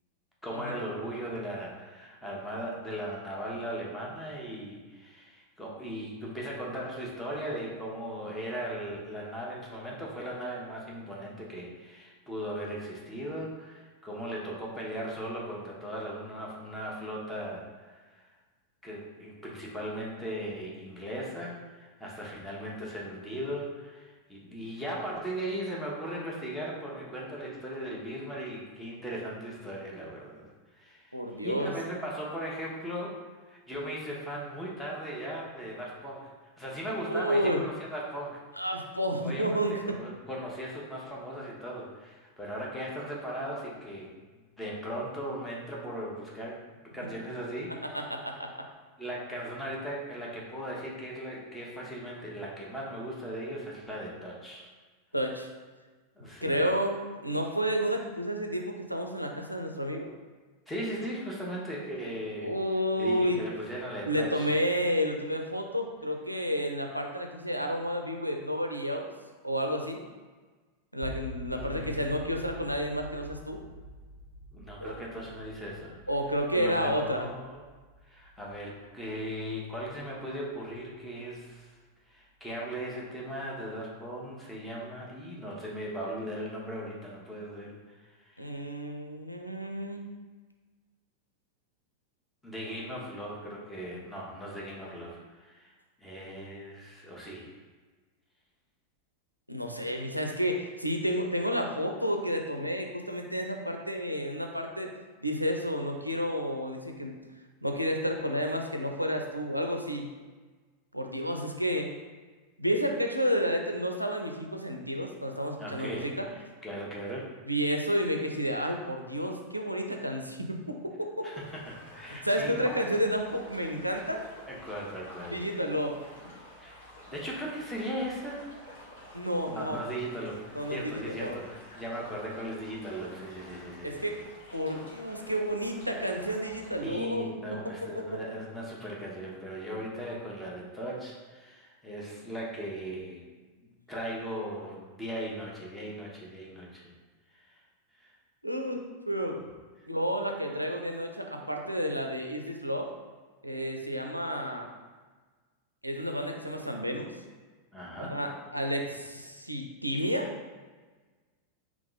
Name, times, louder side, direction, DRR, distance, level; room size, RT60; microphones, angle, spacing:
voice 1, 0.4-18.3 18.8-30.5 30.7-31.2 31.4-33.2 33.5-38.6 39.2-44.1 44.6-46.6 46.9-48.1 49.0-54.7 56.2-56.7 60.7-62.5 63.0-64.5 71.5-72.1 74.5-76.0 76.5-77.6 78.0-81.7 82.1-88.5 92.4-95.7 96.0-97.5 115.6-117.3 121.2-122.8 124.5-125.5 126.6-128.5 129.5-134.1 136.8-143.3 143.9-146.9 147.4-147.6 148.0-148.2 157.7-158.2, equal, 5° left, -4 dB, 1.1 m, -38 dB
voice 2, 31.1-31.7 37.1-37.6 38.6-40.0 47.9-48.7 55.1-55.5 56.4-60.1 62.4-63.4 64.1-69.1 69.4-70.0 70.9-73.6 74.8-75.0 76.1-77.3 88.4-90.1 99.5-104.9 105.2-107.1 107.6-110.1 110.9-111.9 112.6-116.3 117.5-121.3 122.1-124.2 125.3-126.0 129.1-129.8 130.6-131.4 133.8-134.1 134.5-138.2 148.4-149.4 149.9-152.9 153.4-154.7 155.8-157.1 158.0-160.3, equal, 90° right, 3 dB, 0.5 m, -31 dB
sound 1, 71.0-81.0, equal, 20° right, 0.7 m, -47 dB
sound 2, 121.3-136.9, left 1 dB, 65° left, 1.1 m, -50 dB
3.5 x 3.0 x 4.0 m, 1.3 s
figure-of-eight pair, 90°, 0 cm